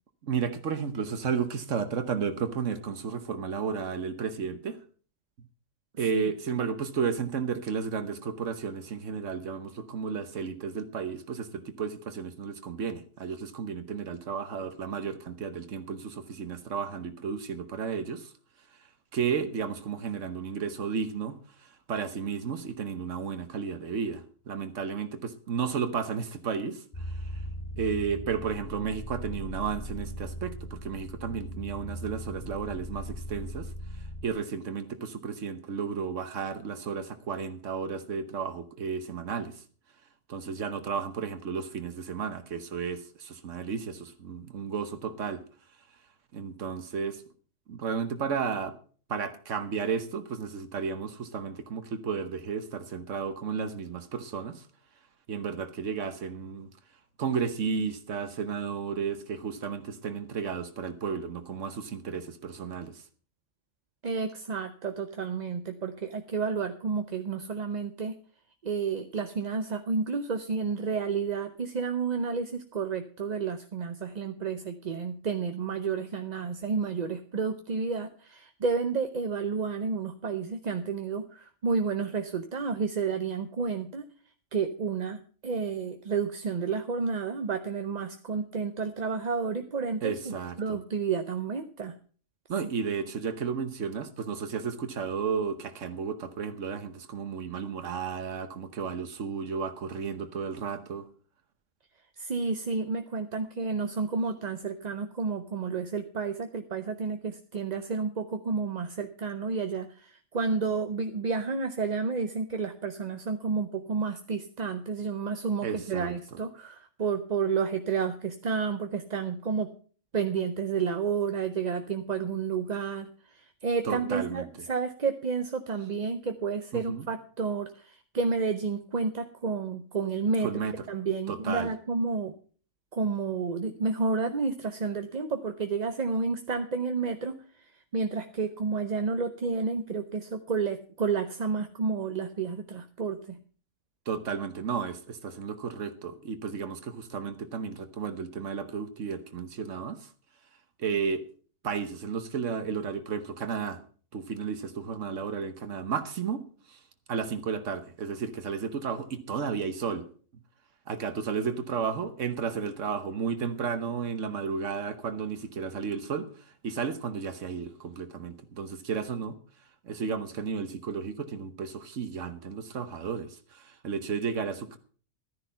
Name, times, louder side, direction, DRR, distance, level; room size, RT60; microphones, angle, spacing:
voice 1, 0.2-4.8 6.0-18.3 19.1-27.4 27.8-33.7 34.2-39.6 40.3-45.4 46.3-47.2 47.7-48.8 49.1-54.6 55.3-56.7 57.2-63.0 90.0-90.8 92.5-101.1 115.6-116.1 123.8-124.5 126.7-127.0 130.4-130.7 131.3-131.7 144.1-150.1 150.8-151.2 151.6-153.8 154.1-156.8 157.1-160.0 160.9-169.4 169.8-174.8, right 6 dB, 85° right, 9 dB, 1.4 m, -33 dB
sound 1, 26.9-34.3, equal, 40° left, 2.1 m, -39 dB
voice 2, 64.0-68.1 68.6-84.0 84.5-90.1 90.6-92.0 102.2-119.7 120.1-130.5 130.9-132.3 132.9-143.4, right 5 dB, 40° right, 7 dB, 0.8 m, -31 dB
13.0 x 10.0 x 5.5 m, 0.42 s
omnidirectional pair, 1.2 m